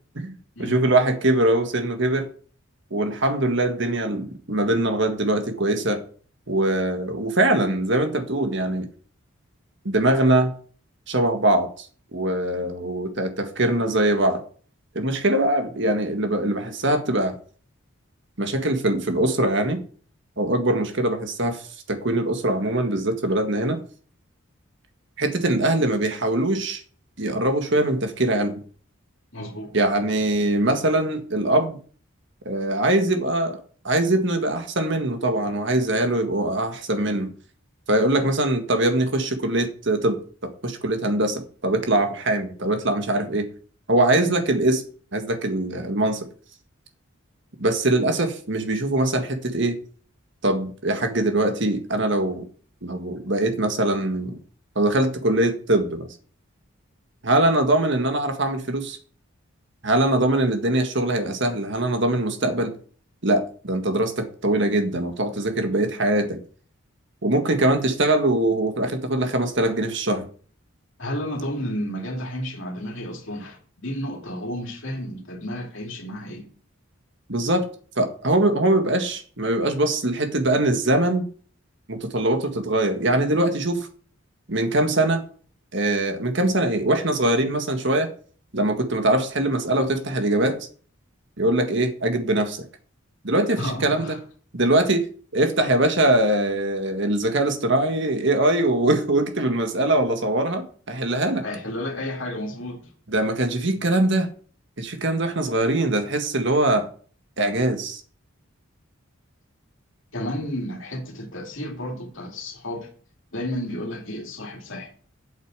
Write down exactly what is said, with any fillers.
بشوف الواحد كبر اهو، سنه كبر، والحمد لله الدنيا ما بيننا لغاية دلوقتي كويسة. و... وفعلا زي ما انت بتقول يعني، دماغنا شبه بعض، و... وتفكيرنا زي بعض. المشكلة بقى يعني اللي, ب... اللي بحسها بتبقى مشاكل في, في الأسرة يعني، أو أكبر مشكلة بحسها في تكوين الأسرة عموما بالذات في بلدنا هنا، حتة إن الأهل ما بيحاولوش يقربوا شوية من تفكير عيالهم. مظبوط. يعني مثلا الأب آه، عايز يبقى عايز ابنه يبقى احسن منه طبعا، وعايز عياله يبقوا احسن منه. فيقول لك مثلا طب يا ابني خش كلية طب، طب خش كلية هندسة، طب اطلع محامي، طب اطلع مش عارف ايه. هو عايز لك الاسم، عايز لك ال- المنصب. بس للأسف مش بيشوفوا مثلا حتة ايه. طب يا حاج دلوقتي انا لو لو بقيت مثلا، لو دخلت كلية طب مثلا، هل انا ضامن ان انا اعرف اعمل فلوس؟ هل انا ضامن ان الدنيا الشغل هيبقى سهل؟ هل انا ضامن مستقبل؟ لا، ده انت دراستك طويلة جدا وتقعد تذاكر بقية حياتك، وممكن كمان تشتغل وفي الاخر تاخد لك خمس تلاف جنيه في الشهر. هل انا ضامن ان المجال ده هيمشي مع دماغي اصلا؟ دي النقطة، هو مش فاهم انت دماغك هيمشي معاها ايه. بالظبط. فهو هو ما بيبقاش ما بيبقاش بص لحتة بقى ان الزمن متطلباته بتتغير. يعني دلوقتي شوف، من كام سنة آه، من كام سنة ايه واحنا صغيرين مثلا شوية، لما كنت ما تعرفش تحل مسألة وتفتح الإجابات، يقول لك ايه، اجد بنفسك. دلوقتي مفيش الكلام ده. دلوقتي افتح يا باشا آه، الذكاء الاصطناعي اي اي واكتب المسألة ولا صورها هيحلها لك. هيحل لك اي حاجة، مظبوط. ده ما كانش فيه الكلام ده، ما كانش فيه الكلام ده واحنا صغيرين. ده تحس اللي هو اعجاز. كمان حتة التأثير برضو بتاع الصحاب، دايما بيقول لك ايه، الصاحب ساحب.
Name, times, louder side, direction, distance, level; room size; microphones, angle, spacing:
voice 1, 0.1-2.3 2.9-6.0 6.5-8.9 9.8-10.5 11.1-11.9 12.1-14.4 14.9-17.3 18.4-19.8 20.4-21.6 21.9-23.8 25.2-26.8 27.2-28.6 29.7-31.8 32.4-37.3 37.9-43.5 43.9-44.8 45.1-46.3 47.6-49.8 50.4-52.4 52.8-54.4 54.7-56.1 57.2-59.0 59.8-62.7 63.2-66.4 67.2-70.3 77.3-77.7 77.9-81.3 81.9-83.9 84.5-85.2 85.7-88.1 88.5-90.7 91.4-92.7 93.2-94.2 94.5-95.1 95.3-101.5 103.1-104.3 104.8-106.9 107.4-108.0, right 1 dB, 55° right, 1.7 m, -22 dB
voice 2, 29.3-29.7 38.1-38.3 71.0-76.5 93.6-94.2 101.4-102.9 110.1-112.9 113.3-114.9, equal, 65° left, 2.6 m, -32 dB
8.4 x 6.6 x 6.7 m
head